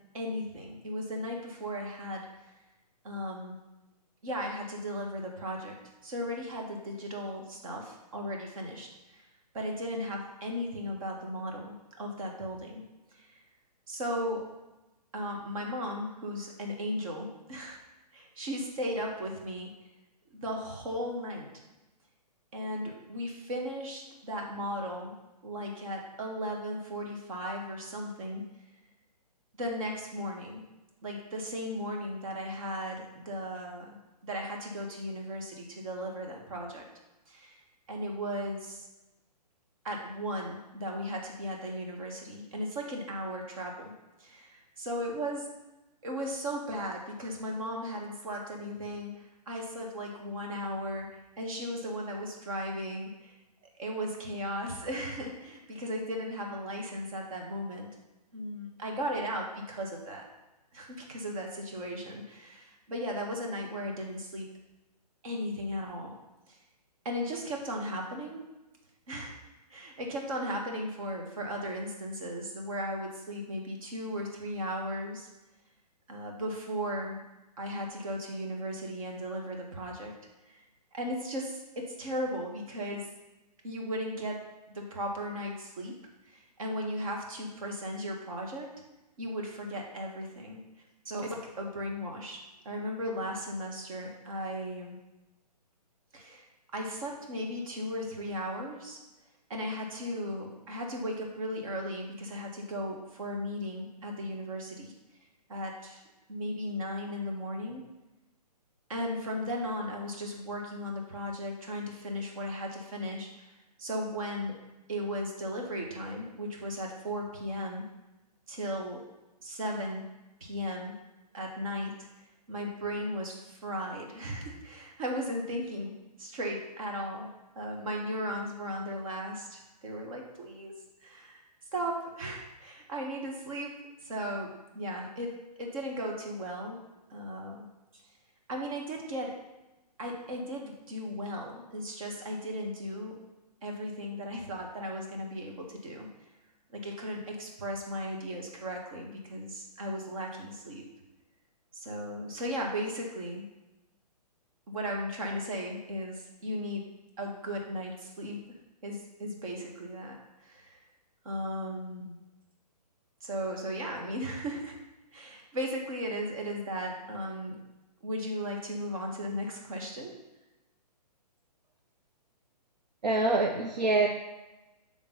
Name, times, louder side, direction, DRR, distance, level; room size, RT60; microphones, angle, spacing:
voice 1, 0.1-2.5 3.0-3.6 4.2-5.7 6.0-9.2 9.5-12.8 13.1-13.4 13.9-14.5 15.1-17.8 18.1-19.7 20.3-21.5 22.5-25.2 25.4-28.4 29.6-30.6 31.0-36.9 37.3-37.6 37.9-38.9 39.8-43.9 44.2-45.5 46.0-51.1 51.4-53.3 53.8-57.9 58.3-60.2 60.7-64.5 65.2-66.1 66.5-66.6 67.0-68.5 69.1-69.4 69.7-75.3 76.1-77.2 77.6-80.1 80.5-80.6 80.9-83.1 83.6-84.4 84.7-85.9 86.3-88.7 89.2-90.6 91.0-95.0 96.1-96.4 96.7-99.0 99.5-104.9 105.5-106.0 106.3-107.8 108.9-113.5 113.8-114.6 114.9-117.9 118.5-119.0 119.4-120.1 120.4-121.0 121.3-121.9 122.5-130.7 131.0-131.4 131.7-133.7 134.0-136.8 137.1-137.7 138.5-139.4 140.0-143.1 143.6-146.1 146.7-150.8 151.7-153.5 154.7-156.9 157.2-158.5 158.8-160.2 160.4-160.8 161.2-162.2 163.2-164.7 165.1-167.6 168.0-170.1, equal, 55° right, 0 dB, 1.7 m, -36 dB
voice 2, 173.0-174.1, right 2 dB, 80° right, 1 dB, 0.7 m, -25 dB
7.4 x 3.5 x 5.6 m, 1.0 s
figure-of-eight pair, 130°, 21 cm